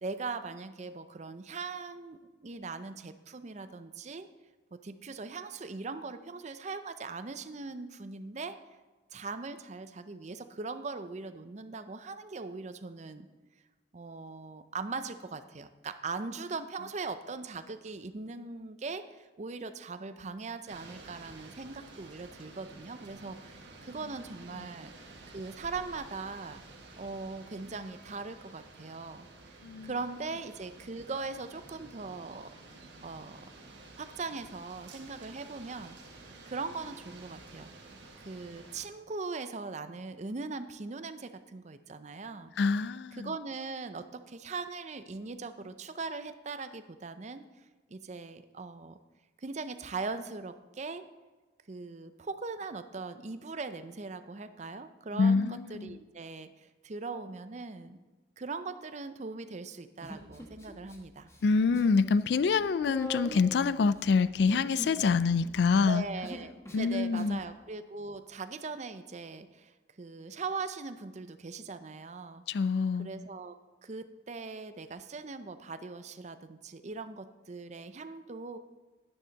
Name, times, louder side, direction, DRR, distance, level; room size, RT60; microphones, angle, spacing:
voice 1, 0.0-4.3 4.7-8.6 9.1-13.3 13.9-24.9 25.3-26.6 27.0-29.3 29.8-32.5 33.0-33.5 34.0-37.7 38.2-42.5 43.2-47.4 47.9-49.0 49.4-51.1 51.7-58.0 58.4-61.3 65.8-72.4 73.0-73.6 73.8-78.6, right 4 dB, 40° right, 10 dB, 0.5 m, -40 dB
sound 1, 20.7-38.9, right 2 dB, 75° right, 1.7 m, -51 dB
voice 2, 42.6-43.3 55.1-56.0 61.4-66.0 66.7-67.4 72.5-73.1, left 5 dB, 65° left, 16 dB, 0.4 m, -26 dB
Human voice, 60.0-61.0 61.2-62.0 62.3-67.5, equal, 15° left, 1.2 m, -43 dB
10.0 x 9.8 x 4.0 m, 1.2 s
head